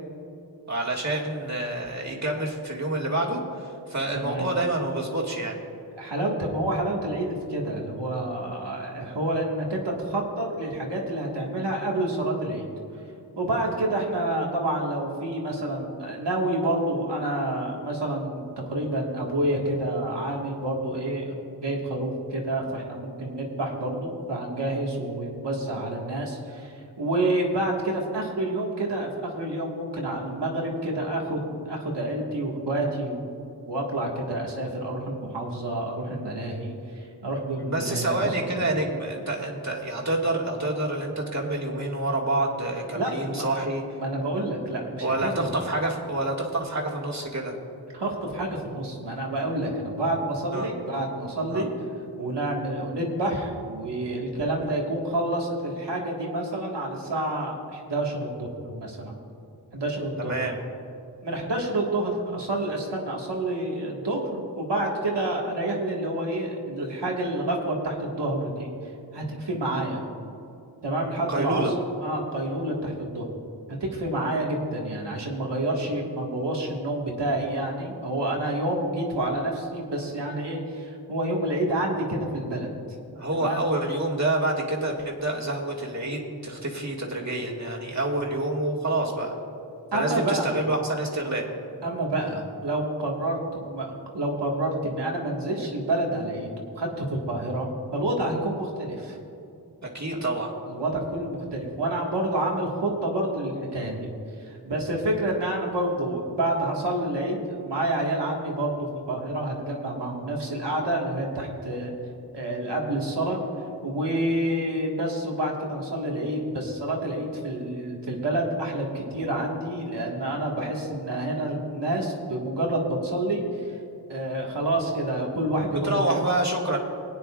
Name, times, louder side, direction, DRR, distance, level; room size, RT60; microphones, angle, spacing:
voice 1, 0.7-5.6 37.6-43.8 45.0-47.5 50.5-50.7 51.5-51.6 60.2-60.5 71.0-71.7 83.1-89.3 89.9-91.5 99.8-100.6 125.8-126.8, right 2 dB, 40° right, -2 dB, 2.0 m, -27 dB
voice 2, 4.1-4.5 6.0-12.6 13.4-18.4 18.7-33.2 33.7-38.6 42.9-43.6 43.9-45.5 47.9-51.7 52.2-59.1 59.7-60.3 61.2-68.7 69.1-70.0 70.8-71.7 72.0-73.3 73.7-82.7 83.3-83.6 89.9-90.6 91.8-93.9 94.1-99.2 100.7-104.1 104.5-111.9 112.3-113.4 113.8-123.4 124.1-126.2, right 1 dB, 85° right, -1 dB, 1.9 m, -28 dB
21.0 x 9.5 x 2.5 m, 2.7 s
wide cardioid pair, 50°, 41 cm